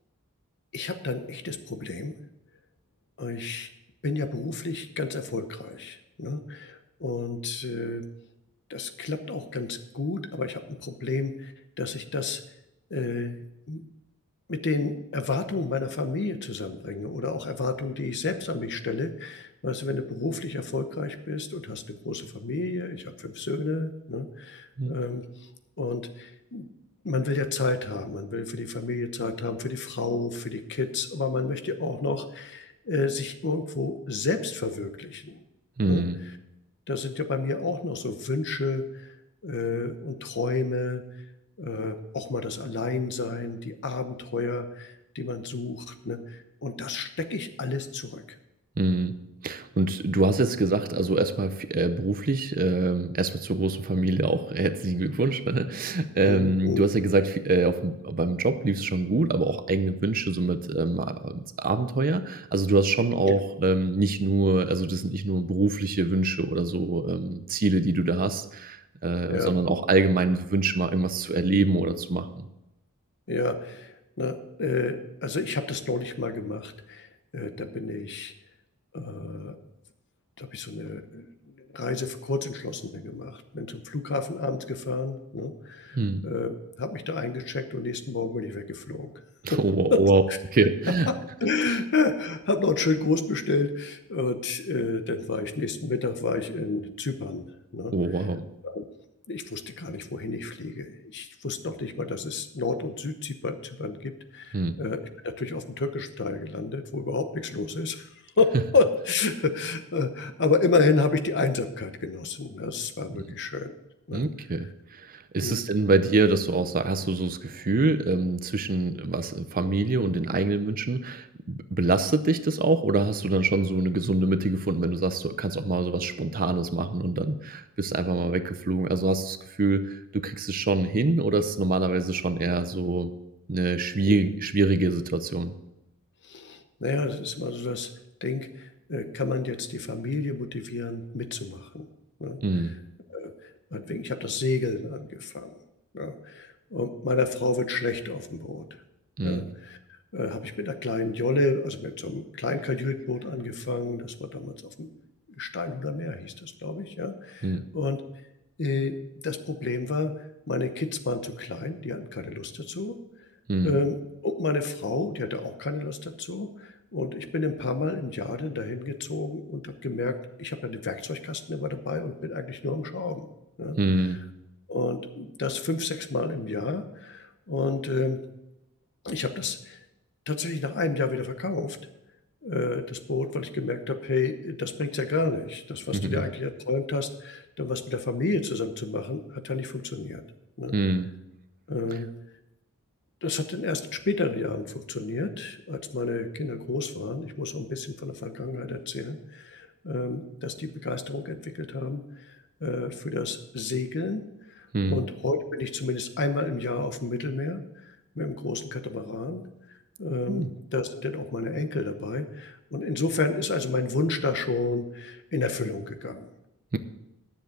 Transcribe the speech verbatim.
Ich habe da 'n echtes Problem. Äh, ich bin ja beruflich ganz erfolgreich, ne? Und, äh, das klappt auch ganz gut, aber ich habe 'n Problem, dass ich das, äh, m mit den Erwartungen meiner Familie zusammenbringe oder auch Erwartungen, die ich selbst an mich stelle. Weißt du, wenn du beruflich erfolgreich bist und hast 'ne große Familie, ich habe fünf Söhne, ne? Mhm. Ähm, und man will ja Zeit haben. Man will für die Familie Zeit haben, für die Frau, für die Kids, aber man möchte auch noch, äh, sich irgendwo selbst verwirklichen, ne? Mhm. Da sind ja bei mir auch noch so Wünsche, äh, und Träume, äh, auch mal das Alleinsein, die Abenteuer, die man sucht, ne? Und das stecke ich alles zurück. Mhm. Und du hast jetzt gesagt, also erstmal f äh, beruflich, äh, erstmal zur großen Familie auch herzlichen Glückwunsch. Ähm, du hast ja gesagt, v äh, aufm beim Job lief's schon gut, aber auch eigene Wünsche so mit, ähm, A Abenteuer. Also, du hast schon Ja. auch, ähm, nicht nur also, das sind nicht nur berufliche Wünsche oder so, ähm, Ziele, die du da hast, äh, Ja. sondern auch allgemein Wünsche, mal irgendwas zu erleben oder zu machen. Ja, ne, äh, also, ich habe das neulich mal gemacht. Äh, da bin ich äh, da habe ich so 'ne, äh, Reise für Kurzentschlossene gemacht. Bin zum Flughafen abends gefahren, ne, Mhm. äh, habe mich da eingecheckt und nächsten Morgen bin ich weggeflogen. Oh, wa wow, okay. Habe noch 'n schönen Gruß bestellt und, äh, dann war ich nächsten Mittag war ich in Zypern, ne? Oh, wow. Ich wusste gar nicht, wohin ich fliege. Ich wusste noch nicht mal, dass es Nord und Südzypern Zypern gibt. Mhm. Äh, ich bin natürlich aufm türkischen Teil gelandet, wo überhaupt nix los ist. Äh, aber immerhin habe ich die Einsamkeit genossen. Das war Mhm. wirklich schön, ne? Okay. Ist es Mhm. denn bei dir, dass du auch sa hast du so das Gefühl, ähm, zwischen was Familie und den eigenen Wünschen, b belastet dich das auch oder hast du dann schon so 'ne gesunde Mitte gefunden, wenn du sagst, du kannst auch mal so was Spontanes machen und dann bist du einfach mal weggeflogen? Also, hast du das Gefühl, du kriegst es schon hin oder ist es normalerweise schon eher so 'ne schwie schwierige Situation? Na ja, das ist immer so das Ding, äh, kann man jetzt die Familie motivieren, mitzumachen, ne? Mhm. Äh, meinetwegen, ich habe das Segeln angefangen, ja, und meiner Frau wird schlecht aufm Boot, ja. Mhm. Äh, habe ich mit 'ner kleinen Jolle, also, mit so 'nem kleinen Kajütboot angefangen. Das war damals aufm Steinhuder Meer hieß das, glaube ich, ja. Mhm. Und, äh, das Problem war, meine Kids waren zu klein, die hatten keine Lust dazu. Mhm. Ähm, und meine Frau, die hatte auch keine Lust dazu. Und ich bin 'n paarmal im Jahr dann dahin gezogen und habe gemerkt, ich habe ja den Werkzeugkasten immer dabei und bin eigentlich nur am Schrauben, ne? Mhm. Und das fünf, sechsmal im Jahr. Und, ähm, ich habe das tatsächlich nach einem Jahr wieder verkauft, äh, das Boot, weil ich gemerkt habe: „Hey, das bringt's ja gar nicht. Das, was du dir Mhm. eigentlich erträumt hast, da was mit der Familie zusammen zu machen, hat ja nicht funktioniert“, ne? Mhm. Ähm, das hat dann erst in späteren Jahren funktioniert, als meine Kinder groß waren. Ich muss auch 'n bisschen von der Vergangenheit erzählen, ähm, dass die Begeisterung entwickelt haben, äh, für das Segeln. Mhm. Und heute bin ich zumindest einmal im Jahr aufm Mittelmeer mit'm großen Katamaran. Ähm, Mhm. da sind dann auch meine Enkel dabei. Und insofern ist also mein Wunsch da schon in Erfüllung gegangen. Hm.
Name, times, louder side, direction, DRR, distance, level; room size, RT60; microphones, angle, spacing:
voice 1, 0.7-2.1 3.2-3.7 4.0-8.0 8.7-11.5 11.8-12.4 12.9-13.8 14.5-25.2 25.8-26.7 27.0-35.4 35.8-36.0 36.9-39.2 39.4-41.0 41.6-48.2 56.2-56.9 63.2-63.4 69.3-69.5 73.3-78.3 78.9-79.6 80.4-86.0 86.2-89.1 89.5-89.6 89.9-90.0 90.3-90.4 91.4-97.9 98.6-98.8 99.3-108.1 108.4-113.7 114.1-114.3 115.4-115.6 134.1-134.2 136.2-137.9 138.2-141.9 142.2-142.4 143.1-145.5 145.9-148.6 149.2-149.8 150.1-154.9 155.4-158.0 158.6-159.0 159.2-162.9 163.6-164.0 164.2-173.3 173.6-173.8 174.7-178.2 179.0-179.8 180.3-181.8 182.4-190.2 190.6-190.8 191.7-192.1 193.2-204.2 204.6-207.6 208.1-209.5 210.0-216.3, left 3 dB, 50° left, 9 dB, 0.9 m, -30 dB
voice 2, 35.8-36.2 48.8-49.1 49.4-72.5 85.9-86.2 89.4-90.2 90.5-91.1 97.9-98.4 104.5-104.7 114.1-114.7 115.0-133.1 133.5-135.5 142.4-142.7 149.2-149.4 157.4-157.6 163.5-163.8 173.8-174.2 185.9-186.2 190.7-191.1 204.7-205.0 210.3-210.5 216.7-216.8, right 2 dB, 40° right, 11 dB, 0.6 m, -25 dB
10.5 x 7.2 x 6.6 m, 0.89 s
head